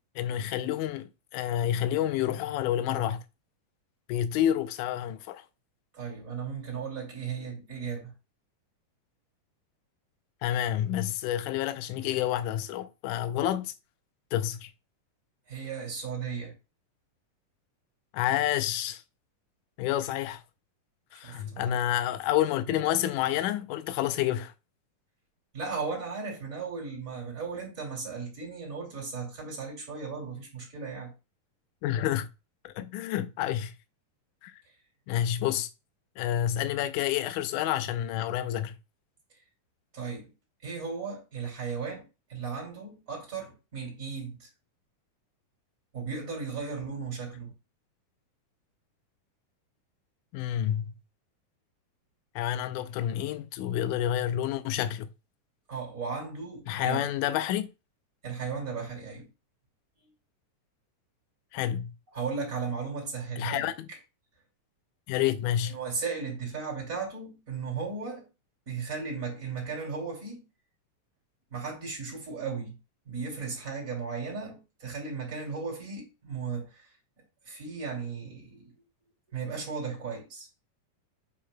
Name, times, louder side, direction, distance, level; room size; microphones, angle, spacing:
voice 1, 0.2-1.1 1.3-3.2 4.1-5.4 10.4-13.7 14.3-14.7 18.1-19.0 19.8-20.4 21.1-24.5 31.8-32.3 32.6-33.7 34.4-34.5 35.1-35.7 36.2-38.8 50.3-50.9 52.4-55.1 56.7-57.7 61.5-61.9 63.4-63.9 65.1-65.8, left 11 dB, 80° left, 2.0 m, -29 dB
voice 2, 5.9-8.1 15.5-16.5 21.2-21.8 25.5-31.1 39.9-40.3 40.6-44.5 45.9-47.5 55.7-57.1 58.2-59.3 62.1-64.0 65.7-68.3 68.7-70.4 71.5-72.8 73.1-76.9 77.4-78.6 79.3-80.5, right 5 dB, 25° right, 2.6 m, -36 dB
7.7 x 7.3 x 2.2 m
omnidirectional pair, 4.0 m